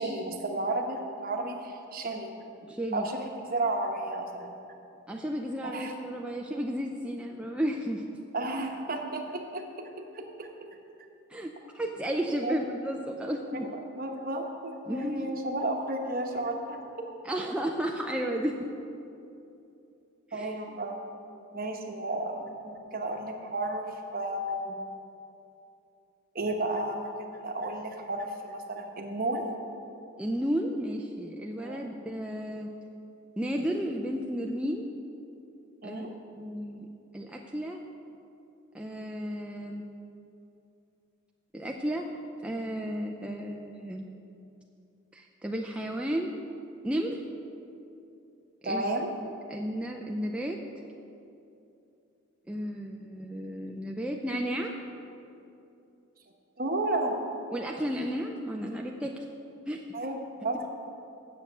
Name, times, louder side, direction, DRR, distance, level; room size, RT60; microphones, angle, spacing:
voice 1, 0.0-2.3 2.9-4.6 5.6-5.9 8.3-9.9 10.1-10.5 12.4-12.6 13.5-16.8 20.3-21.0 21.5-24.8 26.3-29.5 31.6-31.8 35.8-36.1 48.6-49.1 56.6-57.2 59.9-60.7, right 2 dB, 45° right, 2 dB, 0.9 m, -32 dB
voice 2, 2.7-3.1 5.1-8.0 11.3-13.7 14.9-15.4 17.2-18.7 20.3-20.6 30.2-32.7 33.4-34.9 35.8-36.1 36.4-36.9 37.1-37.8 38.7-39.8 41.5-42.1 42.4-44.1 45.1-46.3 46.8-47.2 48.6-48.9 49.2-50.6 52.5-54.8 57.5-59.3 59.7-59.9, equal, 5° right, 0 dB, 0.4 m, -33 dB
7.3 x 6.9 x 7.9 m, 2.7 s
head